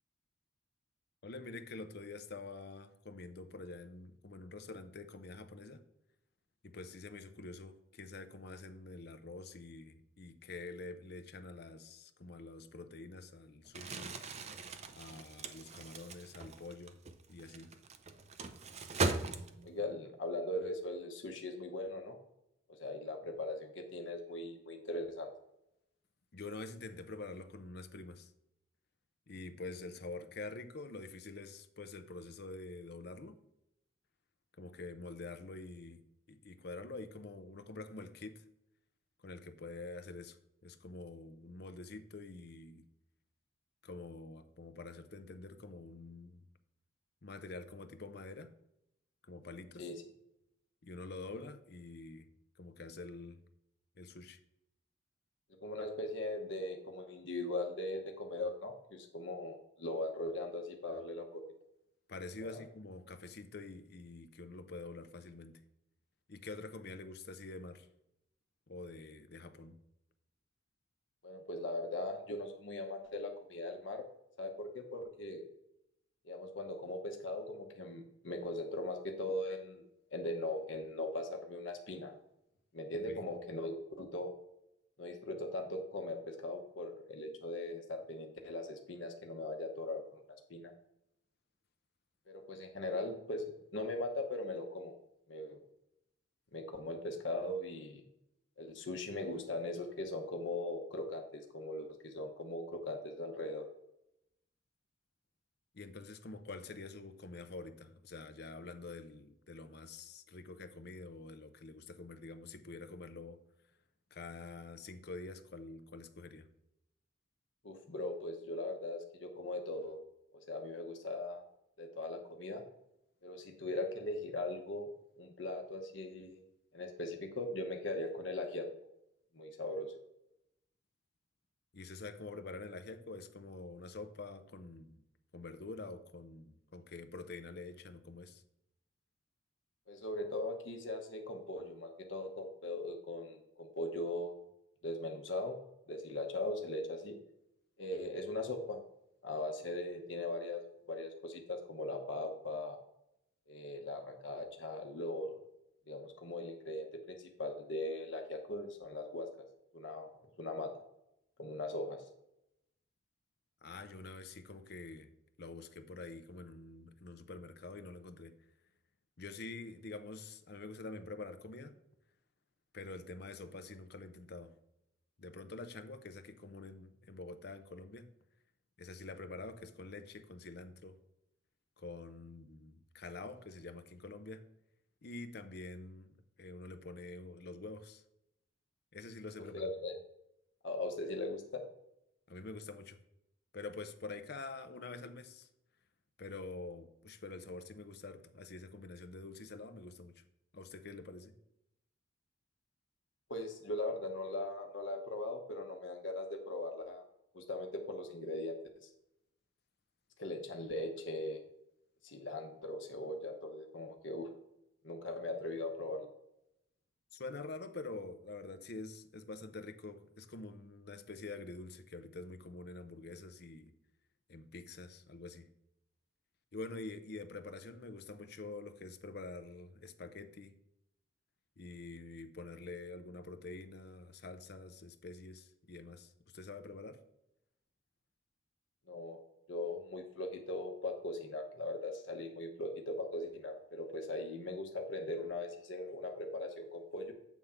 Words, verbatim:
Hola, mire que el otro día estaba comiendo por allá en, como en un restaurante de comida japonesa y pues sí se me hizo curioso, quién sabe cómo hacen el arroz y, y qué le, le echan a las, como a las proteínas, al sushi, a los camarones, al pollo y así. Oiga, el- hablando de eso, el sushi es muy bueno, ¿no? O sea, y la preparación que tiene es muy, muy interesante. Yo una vez intenté prepararlo con unas primas y pues el sabor queda rico, lo difícil es pues el proceso de doblarlo, como que moldearlo y, y, y cuadrarlo, ahí como uno compra como el kit con el que puede hacer eso. Es como un moldecito y como, como para hacerte entender como un material como tipo madera, como Sí, palitos, sí. y uno lo dobla y como que hace el, el sushi. Es como una especie de, como individual de, de comedor, ¿no? Que es como lo va enrollando así para darle la forma. Parecido así Wow. como cafecito y, y que uno lo puede doblar fácilmente. ¿Y qué otra comida le gusta así de mar o de, de Japón? Bueno, pues la verdad, yo no soy muy amante de la comida del mar. ¿Sabe por qué? Porque, digamos, cuando como pescado, como que m- me concentro más que todo en, en, de no, en no pasarme una espina. ¿Me Ok. entiende? Como que no disfruto, no disfruto tanto comer pescado por el hecho de estar pendiente de las espinas, que no me vaya a atorar con una espina. Pero pues en general, pues no me mata, pero me lo como. Me, me como el pescado y el sushi me gustan esos que son como crocantes, como los que son como crocantes alrededor. Y entonces, como cuál sería su comida favorita? O sea, ya hablando del- de lo más rico que ha comido o de lo que le gusta comer, digamos, si pudiera comerlo cada cinco días, ¿cuál, cuál escogería? Uf, bro, pues yo la verdad es que yo como de todo. O sea, a mí me gusta de toda la comida, pero si tuviera que elegir algo, un plato así en específico, yo me quedaría con el ajiaco, muy sabroso. ¿Y usted sabe cómo preparar el ajiaco? ¿Es como una sopa con, con verdura o con, con qué proteína le echan o cómo es? Pues sobre todo aquí se hace con pollo, más que todo con, pe- con, con pollo desmenuzado, deshilachado, se le echa así. Eh, es una sopa a base de, tiene varias, varias cositas como la papa, eh, la racacha, lo, digamos como el ingrediente principal del ajiaco son las guascas, una, es una mata, como unas hojas. Ah, yo una vez sí como que lo busqué por ahí como en un, en un supermercado y no lo encontré. Yo sí, digamos, a mí me gusta también preparar comida, pero el tema de sopa sí nunca lo he intentado. De pronto la changua, que es aquí común en, en Bogotá, en Colombia, esa sí la he preparado, que es con leche, con cilantro, con calao, que se llama aquí en Colombia, y también eh, uno le pone los huevos. Ese sí lo sé Uf, preparar. ¿a, a usted sí le gusta? A mí me gusta mucho. Pero pues por ahí cada una vez al mes. Pero, ush, pero el sabor sí me gusta harto. Así esa combinación de dulce y salado me gusta mucho. ¿A usted qué le parece? Pues yo la verdad no la, no la he probado, pero no me dan ganas de probarla justamente por los ingredientes. Es que le echan leche, cilantro, cebolla, todo es como que, uff, nunca me he atrevido a probarlo. Suena raro, pero la verdad sí es, es bastante rico. Es como una especie de agridulce que ahorita es muy común en hamburguesas y en pizzas, algo así. Y bueno, y, y de preparación me gusta mucho lo que es preparar espagueti y, y ponerle alguna proteína, salsas, especies y demás. ¿Usted sabe preparar? No, yo muy flojito para cocinar, la verdad salí muy flojito para cocinar, pero pues ahí me gusta aprender. Una vez hice una preparación con pollo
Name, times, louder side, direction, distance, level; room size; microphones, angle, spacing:
voice 1, 1.2-5.8 6.6-14.2 14.9-17.0 17.3-17.7 26.3-28.3 29.3-33.4 34.6-36.0 36.3-38.4 39.2-40.4 40.6-42.9 43.8-46.4 47.2-48.5 49.2-49.9 50.8-52.3 52.6-53.4 54.0-54.4 62.1-65.6 66.3-67.9 68.7-69.8 83.1-83.2 105.7-113.4 114.1-116.5 131.7-135.0 135.3-138.4 163.6-165.1 165.4-168.3 169.2-171.7 172.7-174.5 175.2-178.1 178.8-181.0 181.8-184.4 185.0-188.0 188.9-189.7 192.3-193.0 193.5-195.5 196.2-200.2 200.5-201.4 217.1-223.7 224.3-225.5 226.5-230.5 231.6-237.0, left 3 dB, 60° left, 0.7 m, -47 dB
Crumpling crinkling, 13.7-19.9, right 3 dB, 35° right, 0.6 m, -40 dB
voice 2, 19.6-22.2 22.8-25.3 49.8-49.9 55.6-61.4 62.4-62.6 71.2-74.1 74.4-75.4 76.2-79.8 80.1-82.1 82.7-84.3 85.0-90.2 90.5-90.7 92.3-94.9 95.3-95.6 96.5-98.0 98.6-103.7 117.6-120.0 120.5-121.4 121.8-122.6 123.2-124.9 125.2-126.4 126.7-128.7 129.3-129.9 139.9-144.4 144.8-145.6 145.9-147.1 147.8-148.8 149.2-152.8 153.5-155.4 155.9-159.3 159.7-160.1 160.4-160.7 161.4-162.0 189.5-190.0 190.6-191.6 203.3-207.0 207.3-208.6 210.2-211.4 212.0-214.3 214.8-216.1 238.9-239.2 239.5-247.1, left 2 dB, 90° left, 1.0 m, -39 dB
8.3 x 3.7 x 5.6 m
head